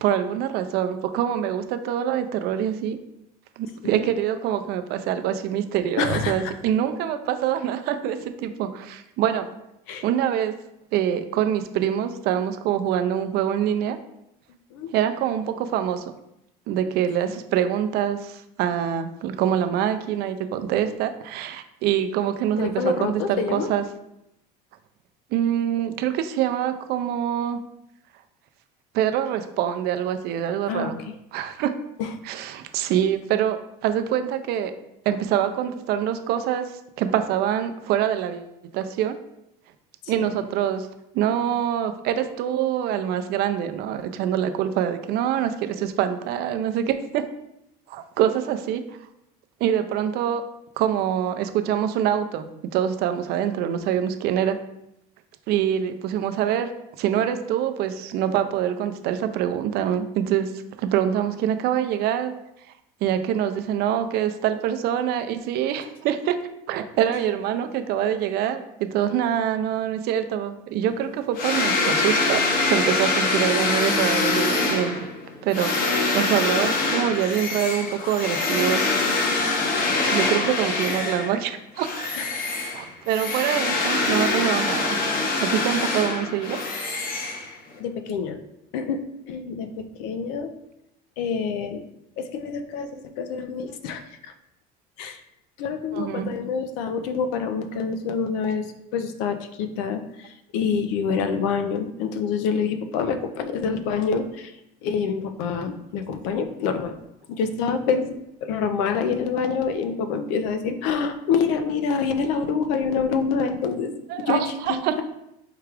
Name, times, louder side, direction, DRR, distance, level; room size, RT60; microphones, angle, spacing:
voice 1, 0.0-3.0 3.6-9.5 10.0-10.5 10.9-14.0 14.9-16.1 16.7-23.8 25.3-27.6 28.9-31.0 31.3-31.7 32.2-34.7 35.1-36.7 37.0-38.5 38.7-39.2 40.1-40.9 41.1-47.3 47.9-48.8 49.6-50.4 50.8-54.6 55.5-56.7 57.0-60.5 60.8-62.3 63.0-66.4 66.7-75.1 75.4-75.8 76.1-79.2 80.1-81.9 82.7-85.0 85.4-86.6 95.9-96.3 114.1-114.9, right 10 dB, 55° right, 9 dB, 0.5 m, -25 dB
voice 2, 6.0-6.5 9.9-10.0 14.7-14.9 22.6-23.7 30.7-30.9 32.0-32.1 40.2-40.3 82.3-82.5 87.8-88.4 88.7-89.7 90.0-90.5 91.2-91.9 92.2-94.0 95.0-95.2 95.6-98.6 98.9-104.5 104.8-106.9 107.3-108.1 108.4-113.9 114.3-114.4 114.7-115.0, left 6 dB, 80° left, 8 dB, 0.6 m, -26 dB
sound 1, 71.4-81.4 81.8-87.8, left 3 dB, 50° left, 0.9 m, -24 dB
4.7 x 2.4 x 4.7 m, 0.84 s
cardioid pair, 130°, 19 cm